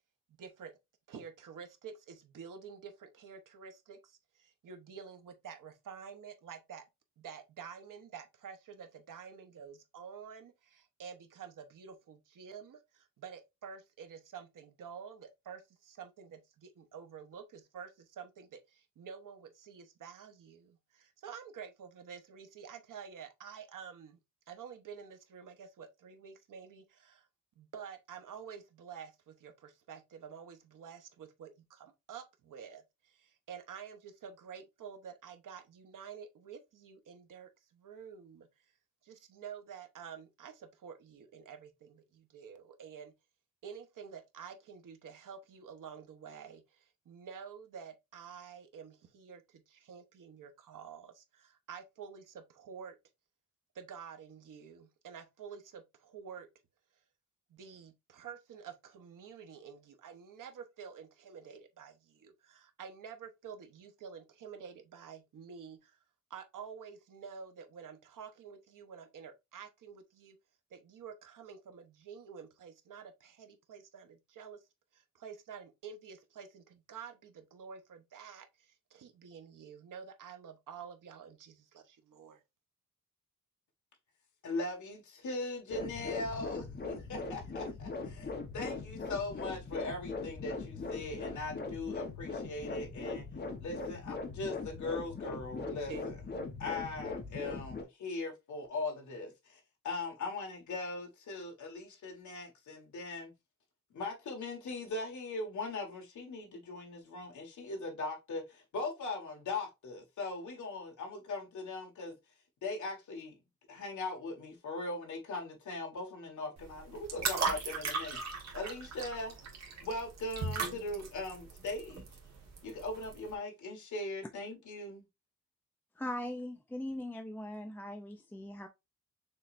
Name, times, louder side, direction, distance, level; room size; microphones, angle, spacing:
voice 1, 0.4-0.7 1.1-6.8 7.2-24.2 24.5-27.3 27.6-38.5 39.0-43.1 43.6-52.9 53.7-56.5 57.5-66.0 66.3-70.4 70.7-74.6 74.9-82.4 95.7-96.0, right 7 dB, 70° right, 1.0 m, -49 dB
voice 2, 84.4-93.3 93.6-96.2 96.6-103.3 103.9-112.2 112.6-113.4 113.7-119.4 119.8-122.0 122.6-125.0, left 2 dB, 60° left, 1.6 m, -40 dB
sound 1, 85.7-97.8, left 3 dB, 30° left, 1.0 m, -40 dB
sound 2, 116.6-123.3, right 4 dB, 50° right, 1.5 m, -38 dB
voice 3, 126.0-128.7, left 1 dB, 5° left, 0.4 m, -40 dB
6.6 x 3.2 x 2.5 m
wide cardioid pair, 170°, 33 cm